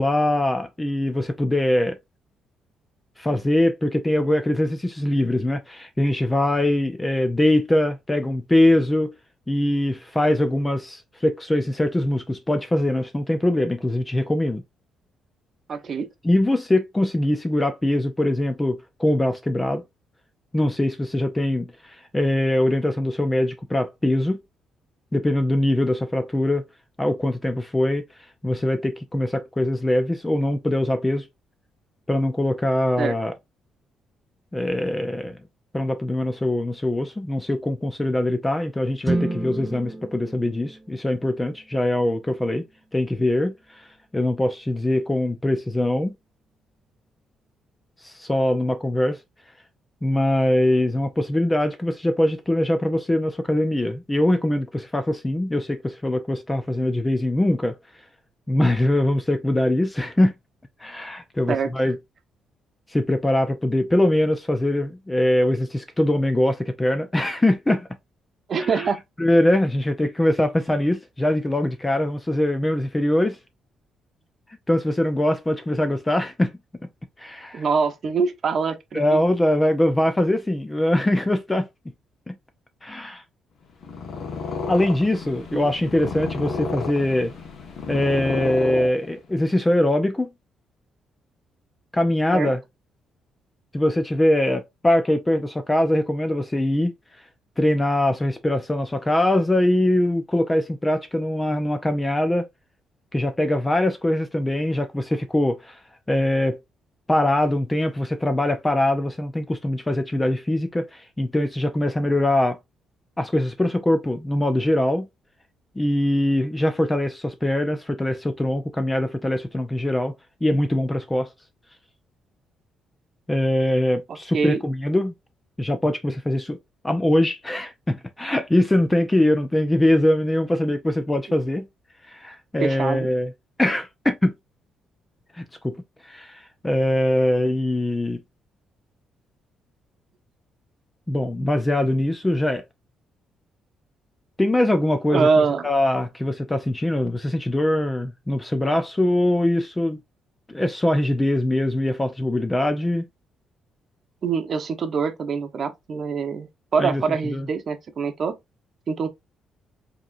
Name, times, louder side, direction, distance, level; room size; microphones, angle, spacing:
voice 1, 0.0-2.0 3.2-9.1 9.5-14.6 16.2-19.8 20.5-24.4 25.1-26.6 27.0-28.0 28.4-31.3 32.1-33.3 34.5-35.4 35.7-42.6 42.9-43.9 44.1-46.1 48.0-49.2 50.0-57.7 58.5-60.3 60.8-62.0 62.9-67.9 68.6-68.9 69.2-73.4 74.7-76.5 77.2-77.6 78.9-81.7 82.3-82.4 82.8-83.2 84.7-87.3 87.9-90.3 91.9-92.6 93.7-96.9 97.6-102.5 103.1-105.8 106.1-106.6 107.1-112.6 113.2-115.1 115.8-120.1 120.4-121.3 123.3-125.1 125.6-126.6 126.8-131.7 132.1-133.3 133.6-134.3 135.3-135.8 136.0-138.2 141.1-142.6 144.4-150.0 150.5-153.1 156.8-157.0 157.3-157.5, left 1 dB, 15° left, 0.5 m, -22 dB
voice 2, 15.7-16.1 33.0-33.1 61.5-61.7 68.5-69.0 77.5-79.2 85.5-85.7 92.3-92.5 124.3-124.6 132.6-133.1 145.1-145.7 154.2-158.4 158.9-159.1, right 5 dB, 50° right, 0.8 m, -24 dB
sound 1, 39.0-43.1, right 2 dB, 5° right, 1.0 m, -32 dB
Purr, 83.7-89.4, left 4 dB, 60° left, 1.2 m, -32 dB
4.9 x 3.1 x 2.5 m
cardioid pair, 90°, 0 cm